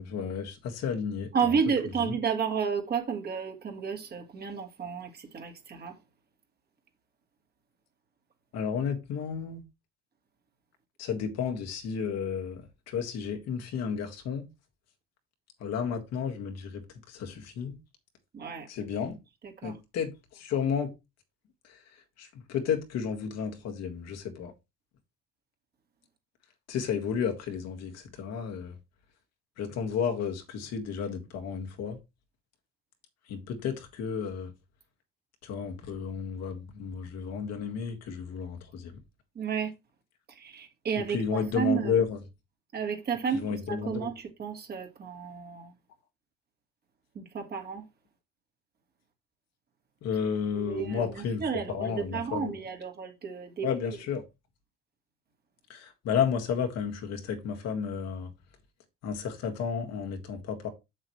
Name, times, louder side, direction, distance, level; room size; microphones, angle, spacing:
voice 1, 0.0-1.5 2.0-2.1 8.5-9.6 11.0-14.5 15.6-17.8 18.7-19.2 19.6-20.9 21.7-21.8 22.2-24.5 26.7-28.7 29.6-32.0 33.3-34.5 35.4-39.0 41.1-42.2 43.3-44.1 50.0-51.4 51.7-52.5 53.6-54.2 55.7-58.3 59.0-60.7, left 7 dB, 55° left, 1.7 m, -32 dB
voice 2, 1.3-6.0 18.3-18.7 19.6-19.8 39.3-39.7 40.3-42.0 42.7-45.7 47.1-47.8 50.5-53.7, right 6 dB, 30° right, 1.6 m, -32 dB
7.9 x 7.5 x 3.1 m
cardioid pair, 175°, 31 cm